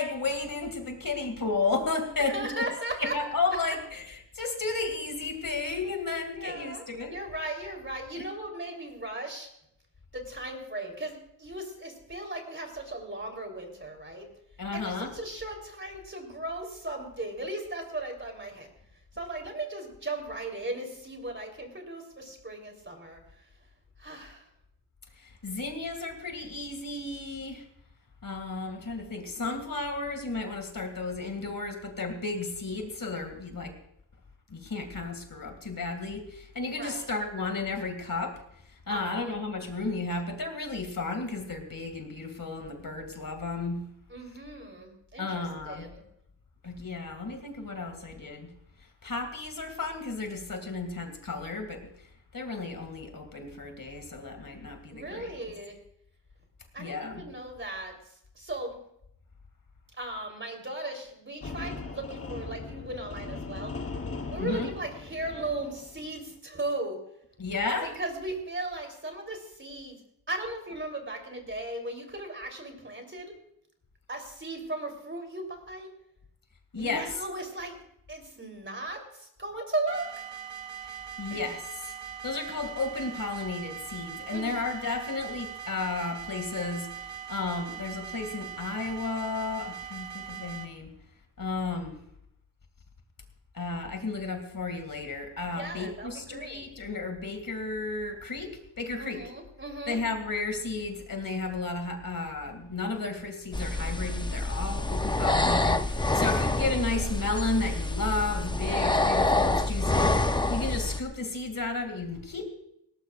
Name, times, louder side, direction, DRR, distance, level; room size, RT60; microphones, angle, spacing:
voice 1, 0.0-2.7 3.0-7.2 8.2-8.3 14.6-15.1 25.4-27.6 28.2-33.7 34.5-38.3 38.9-43.8 45.2-45.8 46.6-48.5 49.0-51.8 52.3-55.3 56.8-57.2 64.4-64.7 67.4-67.9 76.7-77.1 81.2-81.6 82.2-86.9 87.3-90.9 91.4-92.0 93.5-99.2 99.9-112.4, left 3 dB, 50° left, 5 dB, 2.3 m, -33 dB
voice 2, 2.2-3.2 6.3-9.5 10.1-14.3 14.7-18.7 19.1-23.2 24.0-24.4 36.7-37.1 38.9-39.3 40.1-40.2 44.1-46.0 54.9-55.8 56.7-58.0 58.4-58.8 60.0-63.8 64.3-67.0 67.8-70.0 70.3-73.3 74.1-75.9 76.8-77.8 78.1-80.2 81.3-81.4 84.3-84.6 95.5-96.7 99.0-100.0, right 2 dB, 25° right, 3 dB, 3.5 m, -37 dB
sound 1, 61.4-66.3, left 4 dB, 30° left, 1.1 m, -39 dB
sound 2, 79.9-90.7, right 9 dB, 90° right, 1.6 m, -41 dB
sound 3, 103.5-111.0, left 2 dB, 10° left, 0.6 m, -27 dB
19.5 x 18.5 x 2.4 m, 0.75 s
wide cardioid pair, 120°, 44 cm